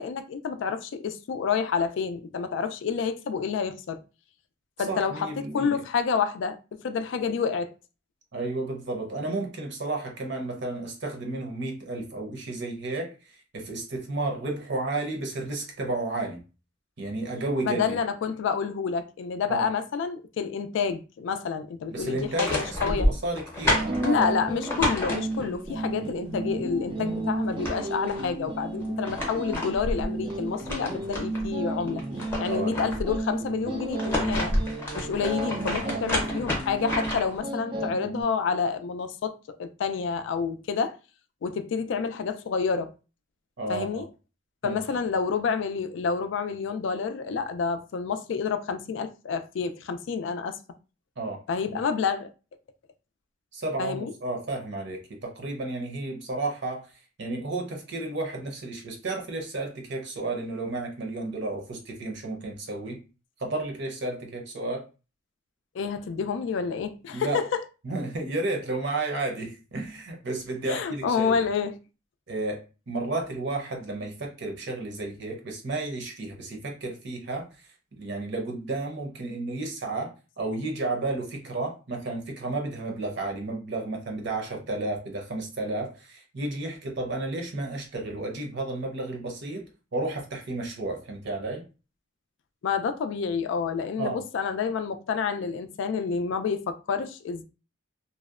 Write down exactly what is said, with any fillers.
لإنّك أنت ما تعرفش السوق رايح على فين، أنت ما تعرفش إيه اللي هيكسب وإيه اللي هيخسر، فأنت صح لو حطّيت كلّه في مية بالمية. حاجة واحدة، افرض الحاجة دي وقعت. ايوه بالضبط، انا ممكن بصراحة كمان مثلا استخدم منهم مئة الف او اشي زي هيك في استثمار ربحه عالي بس الريسك تبعه عالي، يعني اقوي ما ده اللي قلبي. أنا كنت باقوله لك، إن ده بقى اه مثلًا في الإنتاج مثلًا، أنت بس بتقول لي دي الانتاج حاجة مش بحس بده قوية. مصاري كثير. لا، لأ، مش كلّه، مش كلّه، في حاجات الإنتاجي الإنتاج بتاعها ما بيبقاش أعلى حاجة، وبعدين أنت لمّا تحوّل الدولار الأمريكي المصري لأ، بتلاقي فيه عُملة، يعني اه ال100 ألف دول خمسة مليون جنيه في النهاية، مش قليلين، فممكن تعمل فيهم حاجة حتى لو مثلًا تعرضها على منصات تانية أو كده، وتبتدي تعمل حاجات صغيّرة، اه اه فاهمني؟ فمثلًا فهمتك. لو ربع مليو لو ربع مليون دولار لأ، ده في المصري اضرب خمسين ألف في في خمسين أنا آسفة، اه فهيبقى مبلغ، سبعة ونص، فاهمني؟ اه فاهم عليكي تقريبا، يعني هي بصراحة يعني هو تفكير الواحد نفس الاشي. بس بتعرفي ليش سألتك هيك سؤال انه لو معك مليون دولار وفزتي فيهم شو ممكن تسوي؟ خطر لك ليش سألتك هيك سؤال؟ إيه هتدّيهم لي والّا إيه؟ لا يا ريت لو معي عادي بس بدي احكي لك شغله. أومال إيه؟ آه، مرات الواحد لما يفكر بشغلة زي هيك بس ما يعيش فيها، بس يفكر فيها يعني لقدام، ممكن انه يسعى او يجي على باله فكرة، مثلا فكرة ما بدها مبلغ عالي، مبلغ مثلا بدها عشرة آلاف بدها خمسة آلاف، يجي يحكي طب انا ليش ما اشتغل واجيب هذا المبلغ البسيط واروح افتح فيه مشروع. فهمت علي؟ ما ده طبيعي آه، لإن اه بُص أنا دايمًا مقتنعة إن الإنسان اللي ما بيفكّرش إز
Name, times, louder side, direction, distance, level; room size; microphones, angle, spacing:
voice 1, 0.0-4.0 4.8-5.3 5.5-7.7 17.6-23.1 24.0-32.0 32.4-34.5 34.9-41.0 41.4-42.9 43.7-44.1 44.6-50.6 51.5-52.3 53.8-54.1 65.7-67.6 70.7-71.8 92.6-97.4, left 6 dB, 65° left, 0.3 m, -29 dB
voice 2, 4.9-5.8 8.3-16.4 17.0-17.8 19.5-19.7 21.9-24.4 32.5-32.7 35.8-36.5 43.6-44.1 44.6-45.1 51.2-51.8 53.5-56.9 57.2-63.0 63.4-64.9 67.1-67.4 67.8-71.5 72.3-77.7 78.0-89.6 89.9-91.6 94.0-94.2, right 2 dB, 60° right, 0.7 m, -32 dB
sound 1, 22.1-25.7 27.1-27.2 27.4-28.3 28.8-31.5 31.9-33.2 33.8-37.4, left 1 dB, 10° left, 0.7 m, -30 dB
sound 2, 23.7-38.2, right 2 dB, 25° right, 0.3 m, -33 dB
2.7 x 2.0 x 2.4 m
head